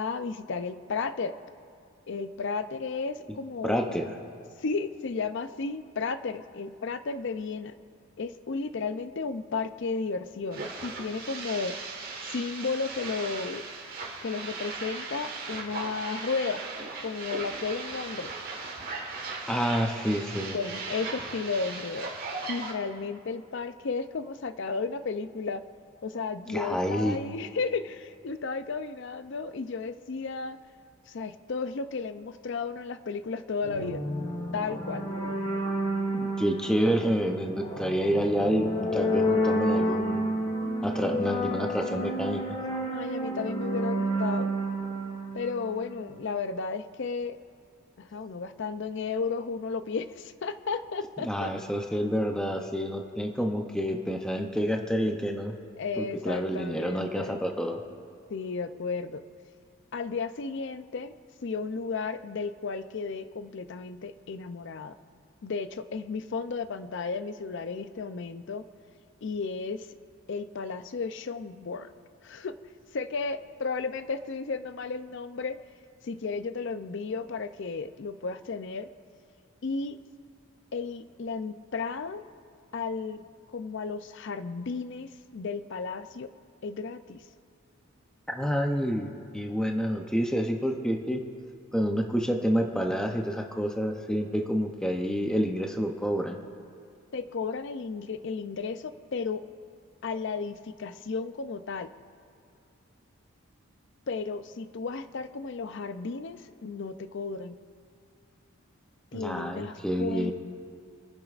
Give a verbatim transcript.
a visitar el Prater. El Prater es como... Prater. Sí, se llama así, Prater, el Prater de Viena. Es un, literalmente un parque de diversiones y tiene como símbolo que lo, que lo representa una rueda con el aquel nombre. Ah, sí, sí. Con ese estilo de rueda. Y realmente el parque es como sacado de una película. O sea, yo estaba Ay, ahí, yo estaba ahí caminando y yo decía, o sea, esto es lo que le han mostrado a uno en las películas toda la vida. Tal cual. qué chévere, me, me gustaría ir allá y tal vez montarme en algún atra- en alguna atracción mecánica. Ay, a mí también me hubiera gustado. Pero bueno, la verdad es que, ajá, uno gastando en euros, uno lo piensa. Ah, eso sí es verdad, sí, uno tiene como que pensar en qué gastar y en qué no, porque claro, el dinero no Exactamente. alcanza para todo. Sí, de acuerdo. Al día siguiente fui a un lugar del cual quedé completamente enamorada. De hecho, es mi fondo de pantalla en mi celular en este momento y es el Palacio de Schönborn. Sé que probablemente estoy diciendo mal el nombre. Si quieres, yo te lo envío para que lo puedas tener. Y el- la entrada al, como a los jardines del palacio es gratis. Ay, qué buena noticia, sí, porque es que cuando uno escucha el tema de paladas y todas esas cosas, siempre como que ahí el ingreso lo cobran. Te cobran el, ingre- el ingreso, pero a la edificación como tal. Pero si tú vas a estar como en los jardines, no te cobran. Tienes Ay, qué bien.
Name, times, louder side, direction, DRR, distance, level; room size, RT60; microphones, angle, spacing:
voice 1, 0.0-1.4 2.1-4.0 4.6-7.7 8.2-11.8 12.2-13.6 14.2-16.6 17.0-18.3 20.4-22.1 22.5-25.6 26.0-30.6 31.1-34.0 34.5-35.1 42.9-44.5 45.3-47.4 48.0-51.5 55.8-57.4 58.3-59.2 59.9-61.1 61.4-65.0 65.4-68.7 69.2-69.9 70.3-71.9 72.2-72.6 72.9-75.6 76.0-78.9 79.6-80.0 80.7-82.2 82.7-83.2 83.5-86.3 86.6-87.2 97.1-99.4 100.0-101.9 104.1-107.6 109.1-110.3, left 4 dB, 55° left, 12 dB, 0.4 m, -33 dB
voice 2, 3.6-4.1 19.5-20.6 26.5-27.2 36.1-40.3 40.8-42.4 51.2-55.6 56.0-57.8 88.3-91.3 91.7-96.4 109.1-110.3, equal, 5° left, 3 dB, 0.5 m, -28 dB
sound 1, 10.5-22.7, right 3 dB, 40° right, 1.5 m, -38 dB
sound 2, 33.6-46.1, equal, 25° left, 1.4 m, -30 dB
27.5 x 10.0 x 2.5 m, 2.6 s
head